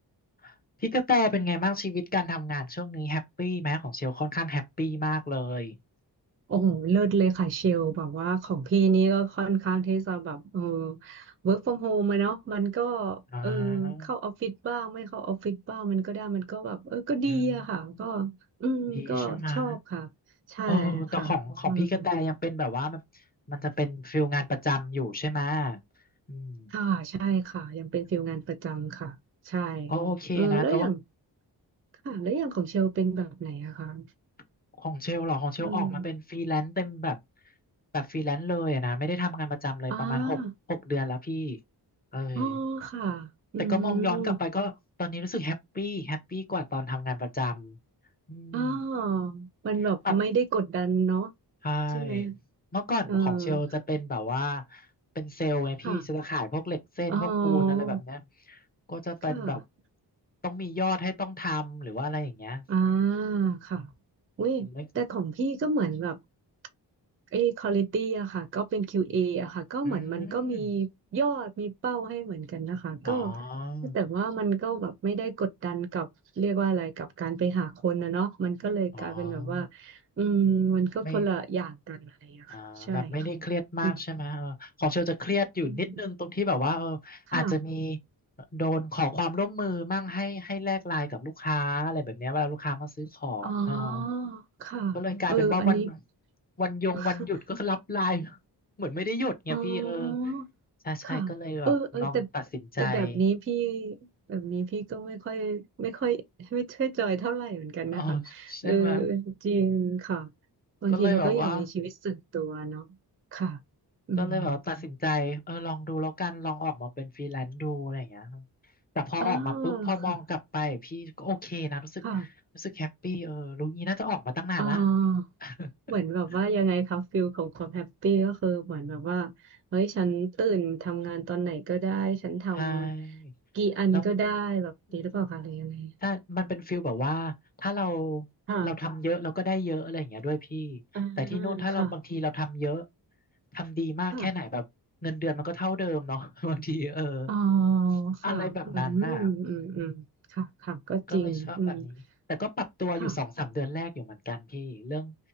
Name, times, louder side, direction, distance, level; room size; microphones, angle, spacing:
voice 1, 0.8-5.7 13.3-14.1 17.3-17.6 18.9-19.8 20.7-23.2 23.5-25.8 26.3-26.7 29.9-30.9 34.8-37.2 37.9-40.4 40.7-41.6 42.1-42.5 43.7-44.7 45.0-47.8 48.3-48.8 50.0-50.2 51.6-52.3 52.7-54.9 55.1-58.2 58.5-58.6 58.9-59.6 60.4-62.6 64.7-64.8 69.9-70.7 73.0-73.9 78.9-79.7 81.0-81.2 82.5-88.0 88.5-94.0 94.9-95.9 96.6-98.4 98.8-100.2 100.8-101.7 102.0-102.4 102.7-103.2 107.9-109.1 110.9-111.6 114.2-118.4 118.9-122.3 122.5-124.8 125.4-125.7 132.5-133.3 133.9-134.1 135.1-135.3 136.0-137.3 137.6-138.3 138.6-140.8 141.2-142.9 143.5-144.6 145.0-147.3 148.2-149.3 149.8-150.0 151.1-151.9 152.4-155.1, left 1 dB, 20° left, 0.6 m, -31 dB
voice 2, 6.5-18.3 18.6-20.1 20.5-21.4 21.7-22.1 26.7-29.2 29.4-29.9 30.4-31.0 32.0-34.1 35.6-36.0 39.9-40.5 42.3-43.3 43.5-44.4 48.5-51.3 51.9-52.4 53.0-53.6 55.8-56.0 57.1-58.0 59.3-59.6 62.7-63.9 64.4-64.7 64.9-66.2 67.3-73.3 73.9-76.1 76.4-83.1 83.8-84.0 85.6-85.8 87.3-87.6 93.4-95.0 95.3-95.9 96.9-97.1 99.5-100.5 101.0-101.3 101.7-102.3 102.8-104.0 104.3-110.3 110.8-112.9 113.3-113.6 114.1-114.6 119.2-120.2 122.0-122.3 124.6-125.2 125.9-129.3 129.7-132.9 133.5-135.9 138.5-138.8 140.9-141.9 144.1-144.3 147.3-150.0 150.3-151.9 153.0-153.1, right 5 dB, 35° right, 0.4 m, -29 dB
2.7 x 2.2 x 2.6 m
cardioid pair, 85°, 42 cm